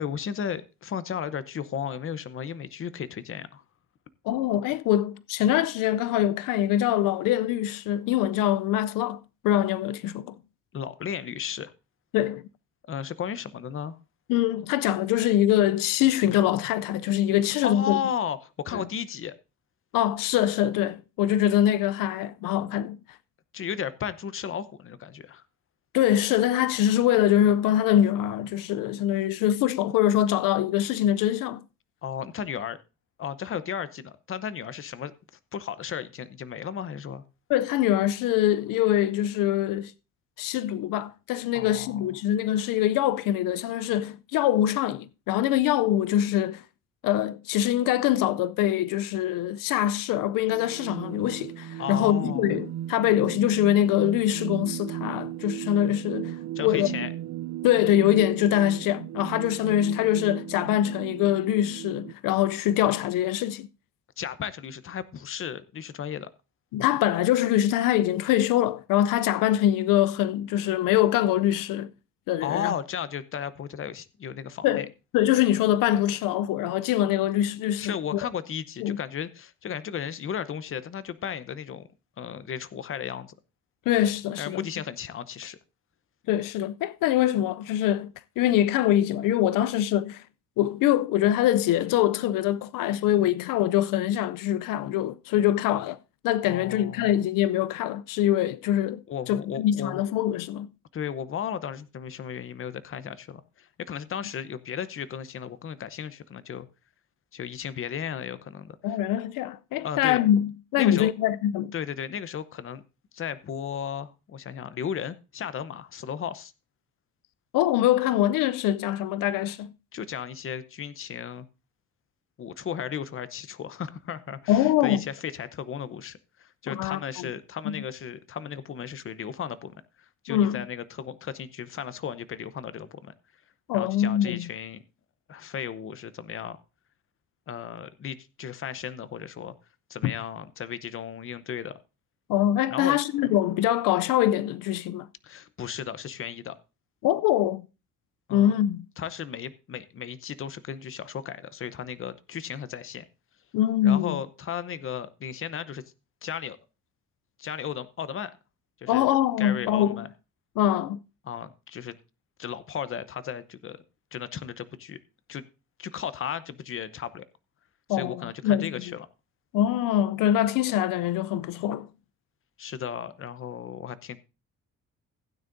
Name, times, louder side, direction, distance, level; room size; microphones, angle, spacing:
voice 1, 0.0-3.6 10.7-11.7 12.9-14.0 17.6-19.3 23.5-25.4 32.0-32.8 33.2-35.1 35.5-37.2 41.5-42.1 51.8-52.6 56.6-57.1 64.2-66.3 72.4-74.9 77.8-81.9 82.2-83.3 84.4-85.6 96.4-97.2 99.1-100.0 100.9-106.7 107.3-109.0 109.8-110.2 110.8-111.1 111.7-112.8 113.1-116.5 119.9-121.5 122.4-133.1 133.7-134.8 135.3-136.6 137.5-139.5 139.9-141.7 142.7-143.0 145.2-146.5 148.3-148.5 149.0-153.0 153.8-155.8 156.2-156.6 157.4-158.3 158.8-159.1 159.4-160.1 161.2-161.9 162.4-163.8 164.1-165.0 165.3-165.4 165.8-167.2 167.9-169.1 172.6-174.2, left 8 dB, 40° left, 0.8 m, -35 dB
voice 2, 4.2-10.4 12.1-12.4 14.3-18.0 18.7-18.9 19.9-23.0 25.9-31.6 37.5-39.9 40.4-46.6 47.0-57.0 57.6-63.7 66.7-71.9 72.3-72.7 74.6-74.9 75.1-78.2 78.8-79.0 83.9-84.6 86.3-90.2 90.6-96.0 96.2-100.7 108.8-111.7 117.5-119.7 124.5-125.0 126.7-127.3 127.6-127.8 130.3-130.6 133.7-134.5 140.0-140.1 142.3-145.1 147.0-147.7 148.3-148.9 153.5-154.2 158.9-160.0 160.6-161.0 167.9-168.7 169.5-171.9, left 12 dB, 90° left, 0.5 m, -24 dB
sound 1, 50.5-62.1, right 13 dB, 60° right, 0.5 m, -36 dB
16.0 x 9.4 x 2.6 m
cardioid pair, 135°, 32 cm